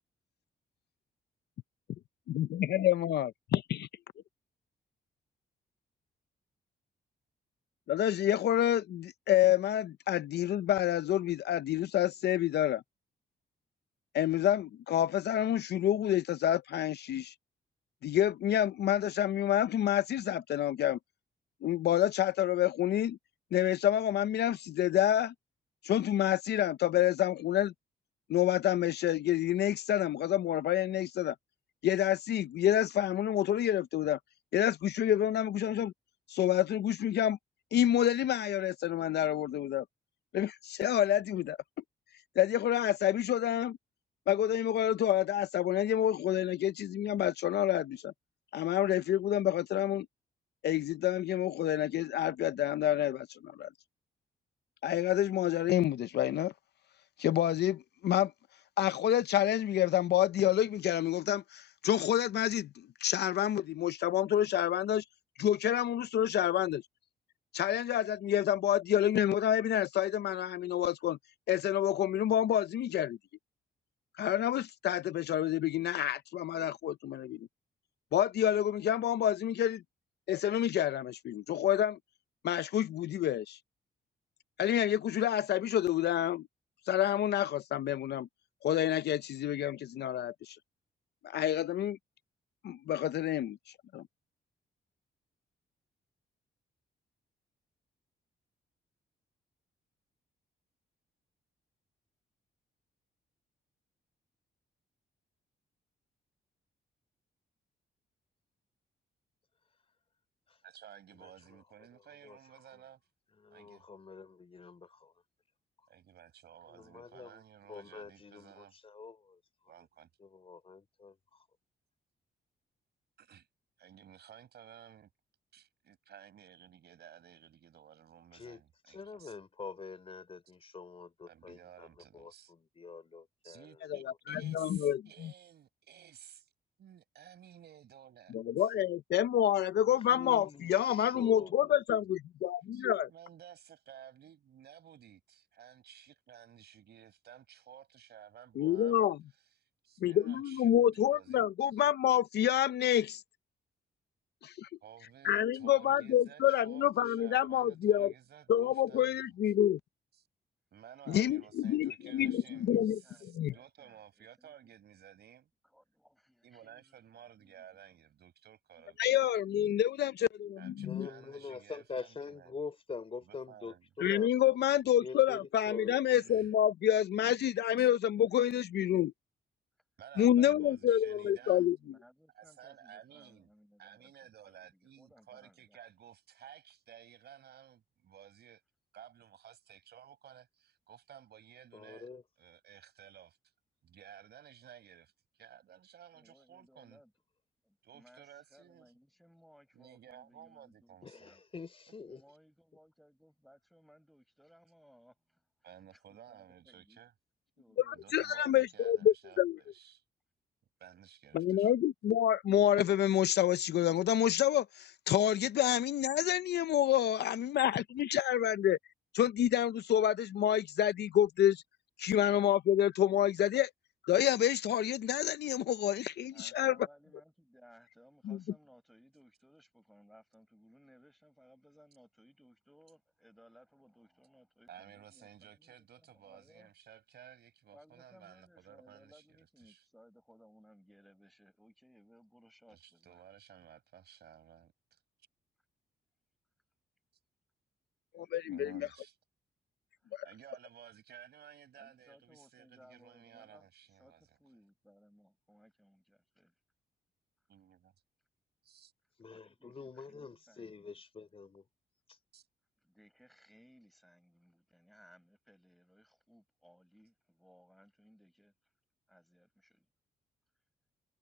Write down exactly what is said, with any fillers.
Марк. داداش یه خورده اه، من از دیروز بعد از ظهر بید... از دیروز ساعت سه بیدارم. امروزم کافه سرمون شلوغ بودش تا ساعت پنج شیش دیگه. میگم من داشتم میومدم تو مسیر ثبت نام کردم. اون بالا چت رو بخونید نوشتم آقا من میرم سیزده چون تو مسیرم تا برسم خونه نوبتم بشه. دیگه نکس زدم، می‌خواستم مرفع یعنی نکس زدم. یه دستی یه دست فرمون موتور رو گرفته بودم، یه دست گوشی رو گرفته بودم، گوشم داشتم صحبتتون رو گوش می‌کردم. این مدلی معیار استن من در آورده بودم. ببین چه حالتی بودم. بعد یه خورده عصبی شدم و گفتم این موقع تو حالت عصبانیت یه موقع خدای نکرد چیزی میگم بچه‌ها ناراحت میشن. همه هم رفیق بودم، به خاطر همون اگزییت دادم که موقع خدای نکرد حرفی از دهنم در نیاد بچه‌ها ناراحت شن. حقیقتش ماجرا این بودش و اینا که بازی من از خودت چالش میگرفتم، باهات دیالوگ میکردم، میگفتم چون خودت مزید شهروند بودی، مجتبی هم تو رو شهروند داشت، جوکر هم اون روز تو رو شهروند داشت. چالش ازت میگرفتم، باهات دیالوگ نمیگفتم ببین ساید من و همینو باز کن، اسنو بکن بیرون، با هم بازی میکردی دیگه. قرار نبود تحت فشار بده بگی نه حتما ما از خودتون منو ببینید. باهات دیالوگو میکردم، با هم بازی میکردید، اسنو میکردمش بیرون چون خودت مشکوک بودی بهش. ولی میگم یه کوچولو عصبی شده بودم سر همون نخواستم بمونم، خدای نکرد چیزی بگم کسی ناراحت بشه. حقیقتا این به خاطر این بود. بچه ها اگه بچه بازی ها میکنید خیلی میخوایی یه روم بازی بزنم؟ خوبی. من اگه میخوام برم بگیرم بخوابم برم. اگه بچه ها من بازی میکنن اومدم یه با روم جدید مجید و بزنم مجتبا بازی ران کنم کن. که واقعا تا میخوام. اگه میخواین تا برم یه پنج دقیقه دیگه ده دقیقه دیگه دوباره روم جدی بزنیم اگه چرا به خواستید. پاور ندادین شما من دوتا این بیدارم همه تو دوست باتون دیالوگ جی پی کردن؟ اس ان اس امین دولت بابا به معارفه گفت من مافیا، من رو موتور شو داشتم گوش می‌دادم. من دست قبلی نبودید همچی قندشو گرفتم چهار تا شهروند با هم اینا میگم نمیدونم من رو چی بود تو موتور بازی. بودم، گفت من مافیا هم نکست. کاور همین گفت من تارگت زد دکترم، چهار اینو تا فهمیدم شهروند مافیا، تارگت زد شما گفتم بکنیدش بیرون. من و امیر حسین جوکر داشتیم دو تا مافیا تارگت میزدیم. این بلند شد ما رو گردن گرفت، دکتر کاراگاه. ایار مونده بودم چرا همچی من من قندشو اصلا گرفتم که قشنگ نه گفتم گفتم بفهمه. دکترم. همین گفت من یه دکترم سری فهمیدم کار اسم مافیاز مجید امیر حسین بکنیدش بیرون. من مونده اول بودم بازی چرا دارم بهش شنیدم تارگت می‌زنم. نداشتم اصلا کسی بفهمه امین همین امین عدالت عدالت چجوری این بودم کاری که فهمیدم کرد گفت تک دقیقا هم بازی قبل رو میخواست تکرار بکنه. گفتم با یه دونه آره اه، اختلاف گردنش نگرفتی، گردنش همونجا بابا خورد کن. عدالت دکتر مسخره هستی من میشه مایک وا کنه بگه نگهبان من بازی کن واسه دکترم. مایک وا کرد گفت بچه من دکترم ها. بنده خدا امیر مگه جوکر دو چرا تا دارم بازی بهش کردم تارگت شب می‌زنم؟ بهش بندش من گرفته شد. نبود معارفه به مشتبه چی گفتم، گفتم مشتبه تارگت به همین نزنی یه موقع، همین معلومی شهرونده. چون دیدم رو صحبتش مایک زدی گفتش کی منو مافیا داره، تو مایک زدی دایی بهش تارگت نزنی یه موقع، این خیلی شهروند. اصلا ولی من تو ده تا میخواستم ناتویی دکترش بکنم، رفتم تو گروه نوشتم فقط بزن ناتویی دکتر، عدالت رو با دکتر ناتویی امیر کنیم حسین مطمئن جوکر دو تا بشیم. بازی آره امشب کرد، یکی با بعد خودم گفتم بنده ولش کن خدا بندش عدالت گرفته میتونه شد. ساید خودمونم گره بشه، اوکی برو شات بزن. دوبارش هم بدبخت شهروند. ما بریم بریم بخواب. ولش. اگه حالا بازی کردی من یه ده ولی دقیقه شات بیست حسین دقیقه دیگه رو جواهریان میارم هم میشینیم شات بازی خوبی بود برای ما، کمکمون کرد خیلی. میکنم. مردون دکه اومدم خیلی سنگین سیوش بود، بدم و دکه خیلی سنگین بود، یعنی همه پلیرهای خوب عالی، واقعا تو این دکه اذیت میشدیم.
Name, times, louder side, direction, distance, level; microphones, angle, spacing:
voice 1, 2.3-3.6 7.9-12.8 14.1-17.3 18.0-21.0 21.6-23.2 23.5-25.3 25.8-27.7 28.3-31.3 31.8-34.2 34.5-35.9 36.3-37.4 37.7-39.8 40.3-41.6 42.4-43.8 44.3-48.1 48.5-50.1 50.6-53.7 54.8-56.5 57.2-58.3 58.8-62.7 63.0-65.0 65.4-66.8 67.5-71.2 71.5-73.2 74.2-77.5 78.1-79.8 80.3-82.0 82.4-83.6 84.6-86.5 86.9-88.3 88.6-90.6 91.2-92.0 92.6-93.6 93.9-94.0 133.9-135.0 138.3-143.1 148.6-149.2 150.0-153.2 154.4-154.7 155.2-158.1 158.5-159.8 161.1-163.5 169.0-171.1 174.0-179.1 180.2-181.8 207.8-209.6 211.3-218.8 219.1-221.6 222.0-223.7 224.0-226.8 228.3-228.4 248.1-248.9 250.1-250.2, left 11 dB, 70° left, 0.6 m, -28 dB
voice 2, 110.6-113.0 113.5-113.8 115.9-118.8 119.7-120.1 123.2-123.4 123.8-125.1 125.5-129.4 131.3-132.5 133.4-136.5 136.8-138.7 142.7-149.0 149.6-151.5 151.7-151.9 154.8-159.2 160.2-160.3 160.7-165.5 166.4-169.1 170.6-172.5 173.2-173.9 176.1-176.5 177.8-177.9 180.0-181.7 182.3-183.5 183.8-188.6 188.9-192.1 192.4-193.4 193.8-197.0 197.8-198.9 199.7-201.3 205.6-207.1 207.9-210.0 210.8-211.7 234.7-239.9 242.7-245.0 248.5-249.2 250.2-254.4 257.5-257.9 258.6-258.9 262.3-262.4, right 10 dB, 70° right, 5.4 m, -55 dB
voice 3, 113.4-115.1 116.7-117.4 117.7-119.4 120.2-121.1 128.3-128.6 128.9-131.9 132.1-133.8 134.1-134.2 140.1-141.7 170.8-174.3 175.0-176.0 191.7-192.2 201.0-202.2 259.2-261.6 262.1-262.2, left 5 dB, 30° left, 3.8 m, -46 dB
voice 4, 161.4-164.7 165.6-167.8 180.7-185.8 196.1-197.1 197.6-201.4 202.0-207.0 207.6-208.2 226.3-236.7 237.7-243.2 250.0-250.2 251.8-253.7 254.0-256.5 259.3-261.0 262.8-268.5 269.1-269.9, equal, ahead, 7.9 m, -64 dB
cardioid pair, 125°, 18 cm